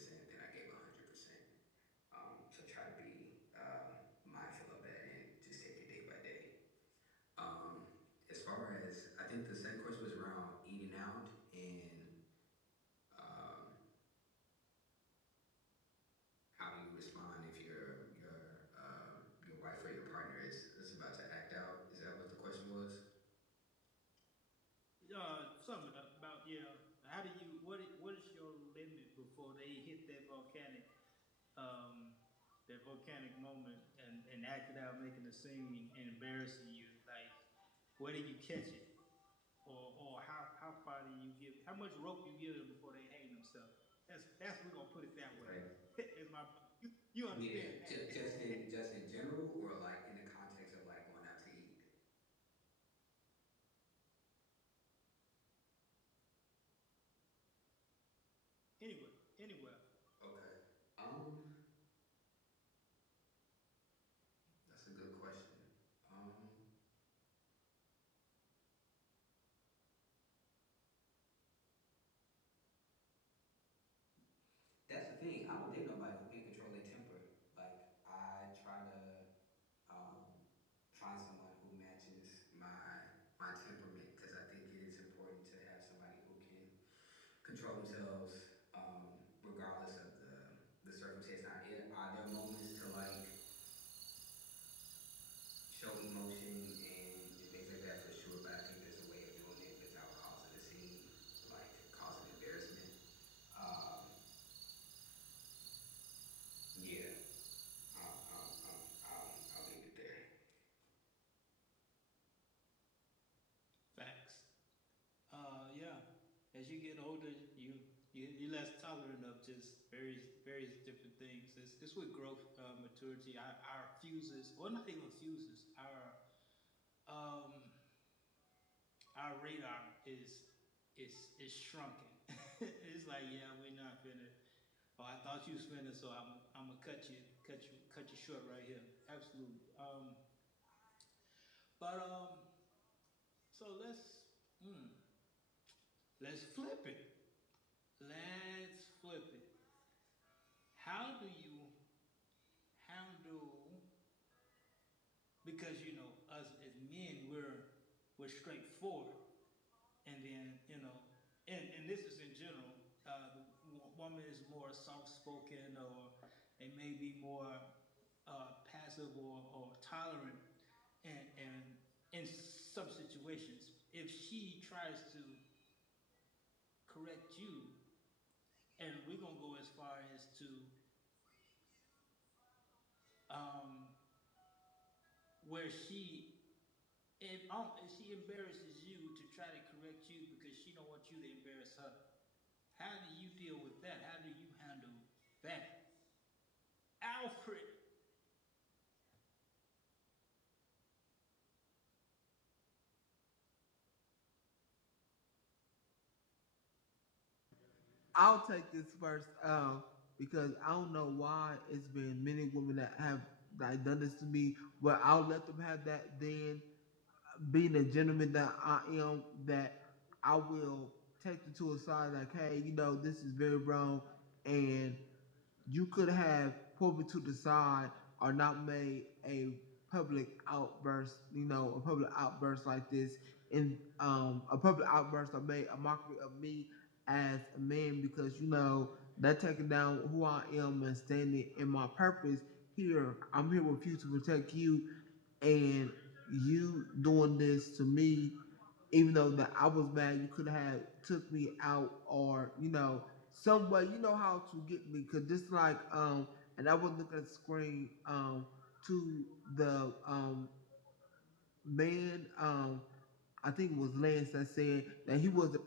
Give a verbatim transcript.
and I gave one hundred percent. Um, so try to be um, mindful of that and just take it day by day. Um, as far as, I think the second question was around eating out and um, how do you respond if your your uh, your wife or your partner is, is about to act out? Is that what the question was? Uh, something about, yeah, how do you, what what is your limit before they hit that volcanic, um, that volcanic moment and, and acted out, making a scene and embarrassing you? Like, where do you catch it? Or or how, how far do you give, how much rope you give them before they hang themselves? That's, that's, we're going to put it that way. Right. It's my, you, you understand. Yeah, just, just, in, just in general, or like in the context of like going out to eat? Anywhere, anywhere. Okay. Um, that's a good question. Um, that's the thing. I don't think nobody can control their temper. Like, I try to um, find someone who matches my my temperament, because I think it is important to have somebody who can control themselves. Um, regardless of the, the circumstance. Now, are there moments to like show emotion and, and things like that for sure, but I think there's a way of doing it without causing a scene, like causing embarrassment. Um, yeah, I'll, I'll, I'll, I'll, I'll leave it there. Facts. Uh, yeah, as you get older, you You, you're less tolerant of just various various different things. It's, it's with growth, uh, maturity. Our, our fuses, well, not even fuses. Our um, our radar is is is shrunken. It's like, yeah, we're not finna. Oh, I thought you was finna, so I'm I'm gonna cut you cut you cut you short right here. Absolutely. Um, but um, so let's mm, let's flip it. Let's flip it. How do you handle, because you know, us as men, we're we're straightforward, and then you know, and, and this is in general, uh, the woman is more soft-spoken, or they may be more uh, passive or, or tolerant, and, and in some situations, if she tries to correct you, and we're gonna go as far as to um, where she and um, she embarrasses you to try to correct you because she don't want you to embarrass her. How do you deal with that? How do you handle that, Alfred? I'll take this first uh, because I don't know why it's been many women that have like done this to me, but I'll let them have that. Then, being a gentleman that I am, that I will take them to a side like, hey, you know, this is very wrong, and you could have pulled me to the side or not made a public outburst, you know, a public outburst like this, and um, a public outburst or made a mockery of me as a man, because you know that taking down who I am and standing in my purpose here. I'm here with you to protect you, and you doing this to me, even though that I was mad, you could have took me out or you know some way. You know how to get me, because just like um, and I was looking at the screen um to the um man um I think it was Lance that said that he was the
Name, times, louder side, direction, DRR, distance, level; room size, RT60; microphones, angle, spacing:
voice 1, 0.0-1.4 1.8-1.9 2.1-6.5 7.0-7.9 8.3-12.1 13.1-13.8 16.5-23.0 45.5-45.6 47.3-51.9 60.2-60.6 61.0-61.6 64.6-65.7 66.0-66.6 74.4-77.3 77.5-77.8 78.0-79.3 79.9-80.4 80.9-93.7 95.7-104.1 106.7-107.2 107.9-110.6, equal, 80° left, -4 dB, 7.1 m, -53 dB
voice 2, 25.0-31.2 31.5-45.5 45.9-46.5 47.1-47.9 58.8-59.8 113.9-114.4 115.3-116.0 116.5-117.8 118.1-126.6 127.1-128.0 129.0-130.4 130.9-134.6 135.0-140.2 140.6-142.4 142.7-142.9 143.5-144.3 144.6-145.0 145.7-145.8 146.2-147.0 148.0-149.9 150.2-151.7 152.5-153.8 154.3-154.7 155.4-157.6 158.2-159.3 159.7-171.8 172.0-175.7 176.9-177.8 178.5-180.7 181.2-182.1 182.4-186.2 187.2-192.0 192.7-195.7 197.0-197.6, equal, 5° left, 0 dB, 1.9 m, -55 dB
sound 1, 92.3-109.8, right 9 dB, 70° right, 1.8 m, -57 dB
voice 3, 208.1-209.8 210.2-213.2 213.5-216.6 217.2-219.7 220.2-220.9 221.2-224.2 224.4-225.0 225.7-229.6 229.9-242.4 242.8-245.0 245.4-248.3 248.6-256.3 256.6-258.5 258.8-260.8 261.6-262.8 263.4-265.6, left 5 dB, 55° left, 14 dB, 0.4 m, -37 dB
22.5 x 11.5 x 4.4 m, 0.92 s
head